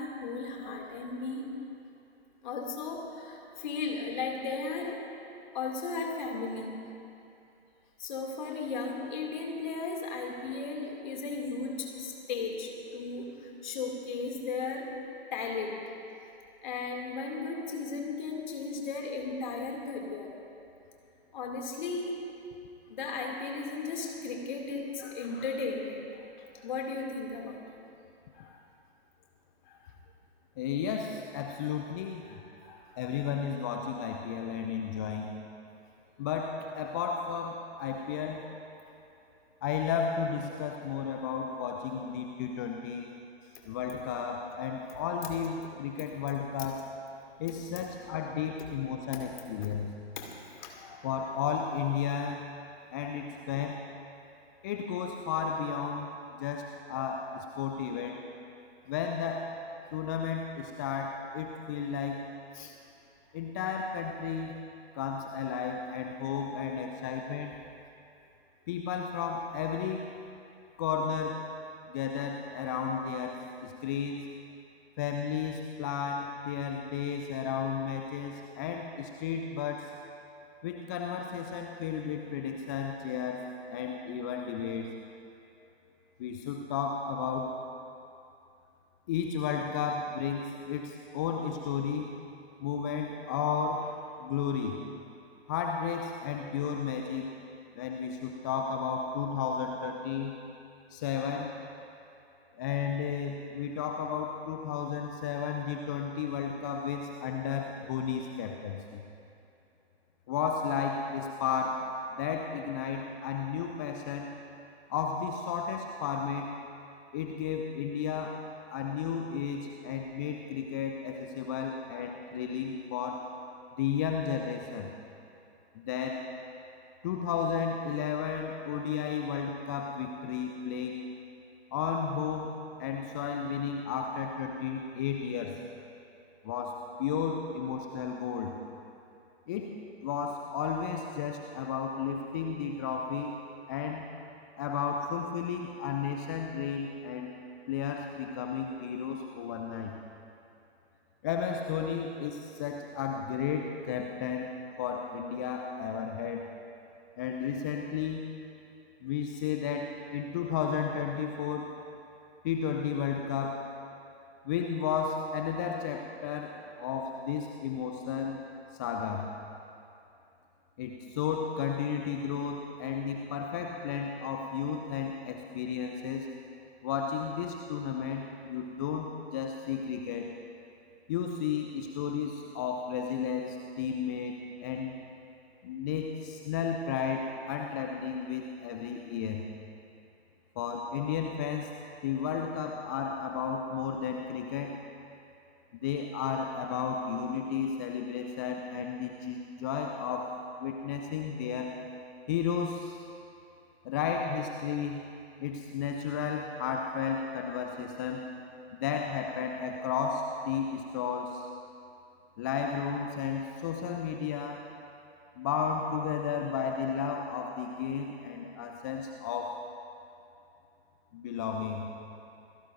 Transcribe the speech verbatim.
wholeheartedly also feel like they are also our family. So for young Indian players, I P L is a huge stage to showcase their talent, and one good season can change their entire career. Honestly, the I P L isn't just cricket, it's entertainment. What do you think about it? Uh, yes, absolutely. Everyone is watching I P L and enjoying. But apart from I P L, I love to discuss more about watching the T twenty World Cup and all these cricket World Cup is such a deep emotion experience for all India and its fans. It goes far beyond just a sport event. When the tournament starts, it feels like entire country comes alive and hope and excitement. People from every corner gather around their screens. Families plan their days around matches and street birds with conversation filled with prediction, cheers, and even debates. We should talk about each World Cup brings its own story, movement, or glory, heartbreaks, and pure magic. When we should talk about two thousand twenty-seven, and uh, we talk about two thousand seven G twenty World Cup wins under Dhoni's captaincy was like a spark that ignited a new passion of the shortest format. It gave India a new age and made cricket accessible and thrilling for the young generation. Then two thousand eleven O D I World Cup victory playing on home and soil winning after twenty-eight years was pure emotional gold. It was always just about lifting the trophy and about fulfilling a nation dream and players becoming heroes overnight. M S Dhoni is such a great captain for India ever had. And recently, we say that in two thousand twenty-four T twenty World Cup, win was another chapter of this emotion saga. It showed continuity growth and the perfect blend of youth and experiences. Watching this tournament, you don't just see cricket, you see stories of resilience, teammate, and national pride unraveling with every year. For Indian fans, the World Cup are about more than cricket. They are about unity, celebration, and the j- joy of witnessing their heroes write history. It's natural, heartfelt conversation that happen across tea stalls, live rooms, and social media, bound together by the love of the game and a sense of belonging.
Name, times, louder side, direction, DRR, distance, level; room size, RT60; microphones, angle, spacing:
voice 1, 0.0-1.5 2.4-5.0 5.5-6.8 8.0-15.0 15.3-15.9 16.6-20.3 21.3-22.2 22.9-26.2 26.5-27.8 28.3-28.6 29.7-29.8 32.3-33.0 34.6-34.7 38.4-38.9 41.2-41.3 49.1-49.2 50.2-51.1 53.1-53.2 62.5-62.7, left 4 dB, 45° left, 0 dB, 2.6 m, -36 dB
voice 2, 25.0-25.5 30.6-32.4 33.0-35.3 36.2-38.4 39.6-43.1 43.7-46.8 47.4-49.9 51.0-52.5 52.9-53.9 54.6-58.2 58.9-59.5 59.9-62.2 63.3-64.5 64.9-67.5 68.7-70.1 70.8-71.4 71.9-74.3 75.0-79.9 80.6-83.4 83.7-84.9 86.2-87.6 89.1-92.2 92.6-94.8 95.5-97.3 97.8-100.3 100.9-101.6 102.5-109.0 110.3-114.3 114.9-116.5 117.1-118.4 118.7-123.3 123.7-124.9 125.7-126.3 127.0-131.0 131.7-132.5 132.8-135.6 136.4-138.5 139.5-139.7 140.0-143.3 143.7-144.1 144.6-147.3 147.7-150.0 151.2-154.5 154.8-156.5 157.2-158.3 159.0-161.7 162.4-163.7 164.4-168.4 168.7-169.3 170.8-176.3 176.8-180.3 181.1-185.0 185.6-189.4 190.6-191.7 192.0-194.8 195.7-201.7 202.3-203.1 203.8-205.0 205.4-208.2 208.7-211.5 212.4-214.7 215.4-219.6 221.1-221.9, left 7 dB, 20° left, 3 dB, 0.5 m, -33 dB
28.0 x 17.0 x 2.6 m, 2.7 s
figure-of-eight pair, 125°, 33 cm